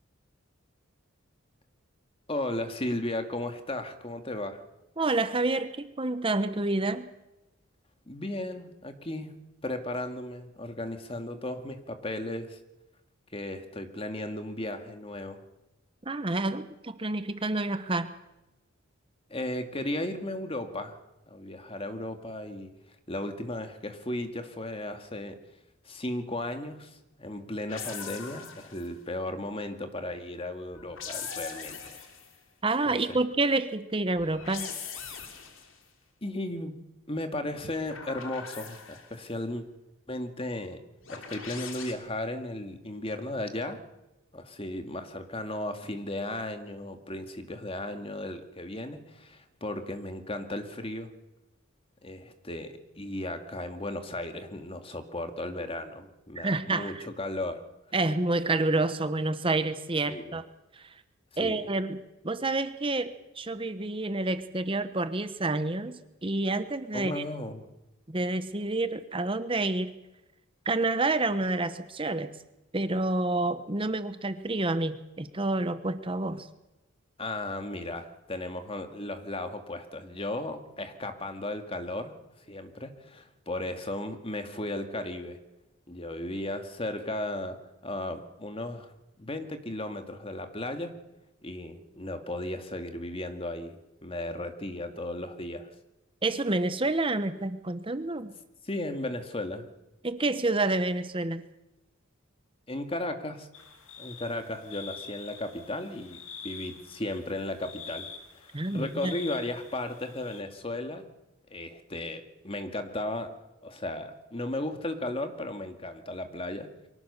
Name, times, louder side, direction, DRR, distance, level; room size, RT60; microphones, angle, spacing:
voice 1, 2.3-4.6 8.1-9.3 9.6-12.6 13.3-15.4 19.3-21.0 21.3-22.7 23.1-25.4 25.8-32.0 32.9-33.2 36.2-36.8 37.1-39.6 40.1-40.8 41.1-43.8 44.3-51.1 52.0-57.6 60.1-60.4 61.4-61.7 66.9-67.7 77.2-82.1 82.5-85.4 85.9-87.6 87.8-88.9 89.2-91.0 91.4-95.7 98.2-98.3 98.6-99.7 102.7-103.5 104.0-108.1 108.4-111.1 111.5-113.4 113.6-116.7, left 1 dB, 25° left, 7 dB, 2.0 m, -35 dB
voice 2, 5.0-7.1 16.1-18.1 32.6-34.7 56.4-57.0 57.9-60.4 60.8-60.9 61.4-65.9 66.2-67.2 68.1-70.0 70.6-72.3 72.7-76.5 96.2-98.3 100.0-101.5 108.5-109.1, right 2 dB, 25° right, 11 dB, 1.0 m, -28 dB
sound 1, 27.7-29.0 30.7-32.4 34.2-35.8 37.6-39.2 41.0-41.9, left 6 dB, 75° left, 3.1 m, -41 dB
sound 2, 103.5-110.4, left 6 dB, 90° left, 2.6 m, -46 dB
23.5 x 18.0 x 6.8 m, 0.97 s
head